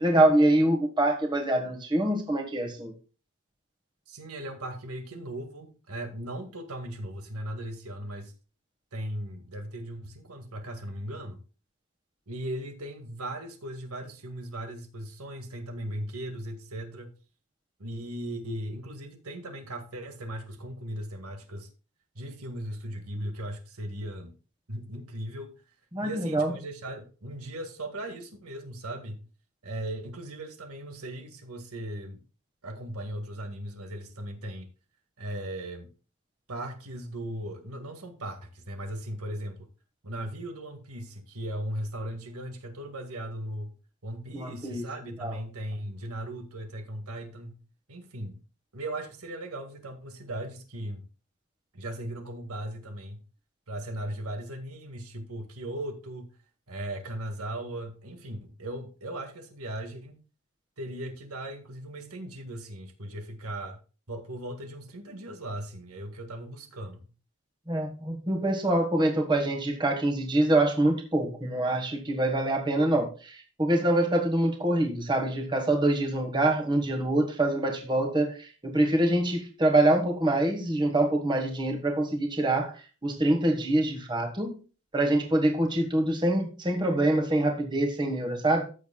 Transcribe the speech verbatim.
Legal. E aí o, o parque é baseado nos filmes? Como é que é assim? Sim, ele é um parque meio que novo, é, não totalmente novo, assim, não é nada desse ano, mas tem, deve ter de uns cinco anos pra cá, se eu não me engano. E ele tem várias coisas de vários filmes, várias exposições, tem também brinquedos, etcétera. E, inclusive, tem também cafés temáticos com comidas temáticas de filmes do Estúdio Ghibli, o que eu acho que seria incrível. Ah, E que assim, a gente pode legal. deixar um dia só para isso mesmo, sabe? É, inclusive, eles também, não sei se você acompanha outros animes, mas eles também têm é, parques do. Não não são parques, né? Mas assim, por exemplo, o navio do One Piece, que é um restaurante gigante que é todo baseado no One Uma Piece, Piece e sabe? Também tal. tem de Naruto, Attack on Titan, enfim. Eu acho que seria legal visitar algumas cidades que já serviram como base também para cenários de vários animes, tipo Kyoto, é, Kanazawa, enfim. Eu, eu acho que essa viagem teria que dar, inclusive, uma estendida, assim. A gente podia ficar vo- por volta de uns trinta dias lá, assim. É o que eu tava buscando. É, o que o pessoal comentou com a gente de ficar quinze dias, eu acho muito pouco. Não acho que vai valer a pena, não. Porque senão vai ficar tudo muito corrido, sabe? De ficar só dois dias num lugar, um dia no outro, fazendo bate-volta. Eu prefiro a gente trabalhar um pouco mais, juntar um pouco mais de dinheiro para conseguir tirar os trinta dias de fato, para a gente poder curtir tudo sem, sem problema, sem rapidez, sem neura, sabe?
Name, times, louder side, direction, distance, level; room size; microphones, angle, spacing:
voice 1, 0.0-2.9 25.9-26.5 44.3-44.9 45.2-45.4 67.7-84.6 84.9-88.6, right 1 dB, 20° right, 1.4 m, -25 dB
voice 2, 4.1-8.3 8.9-11.4 12.3-17.1 17.8-21.7 22.2-24.3 24.7-25.5 26.0-29.2 29.6-32.2 32.6-34.7 35.2-35.9 36.5-39.7 40.0-43.7 44.0-47.6 47.9-48.4 48.7-51.0 51.7-53.2 53.7-56.3 56.7-60.2 60.8-63.8 64.1-67.0, right 1 dB, 80° right, 1.8 m, -38 dB
14.5 x 7.1 x 2.3 m
head